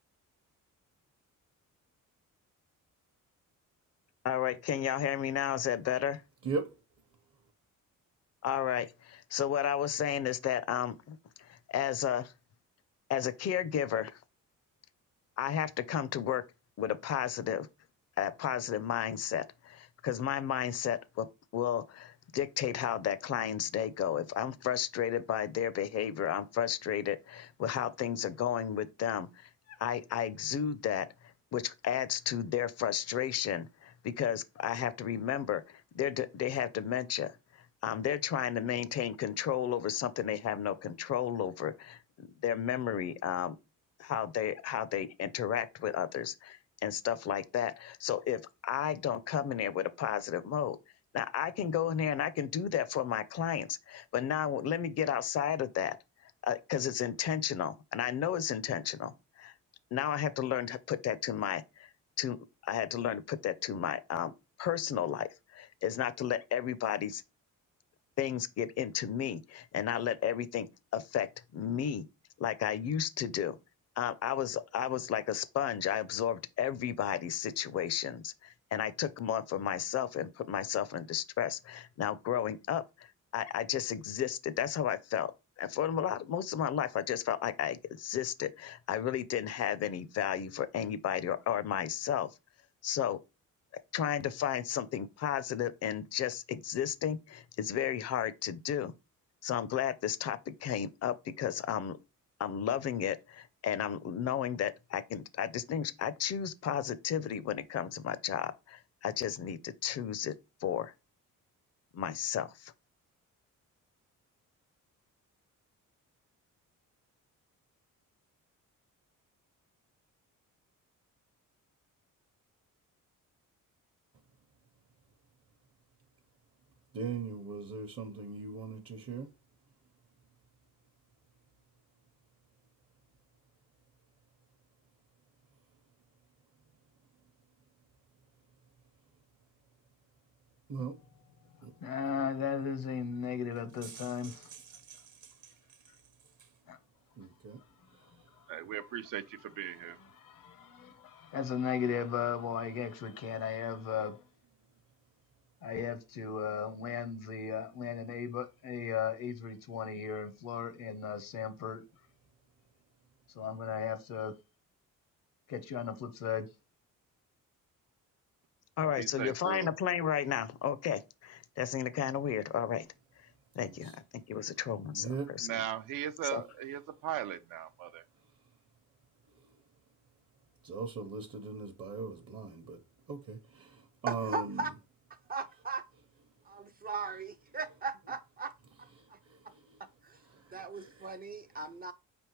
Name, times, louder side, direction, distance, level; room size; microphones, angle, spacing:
voice 1, 4.2-6.2 8.4-12.3 13.1-14.2 15.4-16.4 16.8-17.7 18.2-21.3 21.5-29.5 29.8-37.4 37.8-43.6 44.0-50.8 51.1-56.0 56.4-59.5 59.9-61.9 62.2-62.4 62.6-64.3 64.6-67.2 68.2-72.1 72.4-73.6 74.0-83.1 83.3-85.3 85.6-92.3 92.8-93.2 93.7-98.9 99.4-102.0 102.4-110.3 110.6-110.9 111.9-112.7 168.8-172.9 173.5-175.6 176.3-176.4, left 10 dB, 50° left, 0.5 m, -33 dB
voice 2, 6.4-6.7 126.9-129.3 140.7-141.0 141.6-141.7 147.2-147.6 147.9-148.3 173.6-173.9 174.9-175.3 179.4-179.5 180.6-184.7 189.0-189.8 190.2-191.2 191.5-191.6, right 4 dB, 45° right, 0.8 m, -40 dB
voice 3, 141.8-144.5 146.7-146.8 149.8-154.2 155.6-161.8 163.3-164.3 165.5-166.5, left 7 dB, 80° left, 0.8 m, -36 dB
sound 1, 143.5-146.6, right 7 dB, 65° right, 1.1 m, -53 dB
voice 4, 148.5-150.0 169.0-169.7 175.4-178.0, right 11 dB, 80° right, 0.5 m, -38 dB
voice 5, 184.1-184.7 185.3-185.8 186.5-188.5 188.8-189.2 190.0-190.2 190.5-191.9, right 4 dB, 30° right, 0.4 m, -38 dB
5.1 x 3.4 x 3.0 m
cardioid pair, 135°, 33 cm